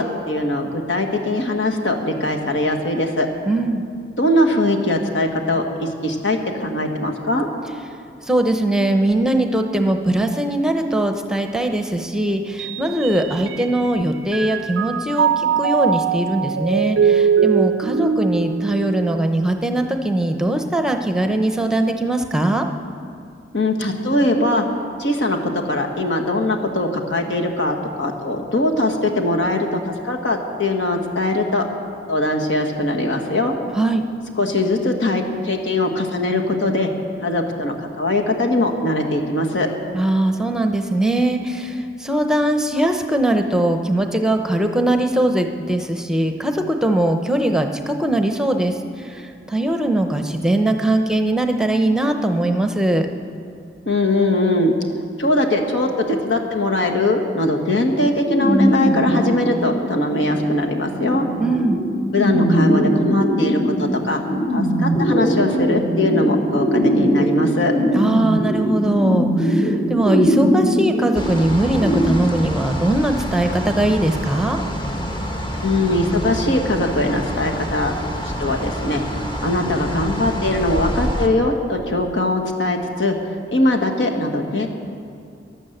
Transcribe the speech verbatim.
っていうのを具体的に話すと理解されやすいです。うん、どんな雰囲気や伝え方を意識したいって考えてますか？そうですね、みんなにとってもプラスになると伝えたいですし、まず相手の予定や気持ちを聞くようにしているんですね。でも家族に頼るのが苦手な時にどうしたら気軽に相談できますか？うん、例えば小さなことから今どんなことを抱えているかとか、あとどう助けてもらえると助かるかっていうのを伝えると相談しやすくなりますよ。はい。少しずつ体経験を重ねることで家族との関わり方にも慣れていきます。ああ、そうなんですね。相談しやすくなると気持ちが軽くなりそうですし、家族とも距離が近くなりそうです。頼るのが自然な関係になれたらいいなと思います。うんうんうん。今日だけちょっと手伝ってもらえるなど限定的なお願いから始めると頼みやすくなりますよ。うん。普段の会話で困っていることとか助かった話をするっていうのも効果的になります。ああ、なるほど。では忙しい家族に無理なく頼むにはどんな伝え方がいいですか？うん、忙しい家族への伝え方としてはですね、あなたが頑張っているのも分かってるよと共感を伝えつつ、今だけなどね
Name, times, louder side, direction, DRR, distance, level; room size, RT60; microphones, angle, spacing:
voice 1, 0.0-3.3 4.2-7.5 23.5-24.6 25.0-25.4 25.7-31.6 32.1-33.5 34.4-36.9 37.2-39.7 53.9-54.7 55.2-61.3 62.1-64.2 64.5-67.7 75.6-77.9 78.4-79.0 79.4-83.2 83.5-84.7, left 1 dB, 85° left, 2 dB, 1.5 m, -21 dB
voice 2, 3.5-3.8 8.3-22.7 33.8-34.0 39.9-53.1 61.4-61.8 67.9-74.6, right 1 dB, 5° right, 5 dB, 0.7 m, -20 dB
Mallet percussion, 12.6-14.0 14.3-19.7, right 7 dB, 80° right, 0.4 m, -21 dB
sound 1, 58.3-72.0, equal, 65° left, 4.9 m, -21 dB
sound 2, 71.1-81.3, equal, 25° left, 1.2 m, -27 dB
12.5 x 11.0 x 7.8 m, 2.4 s
head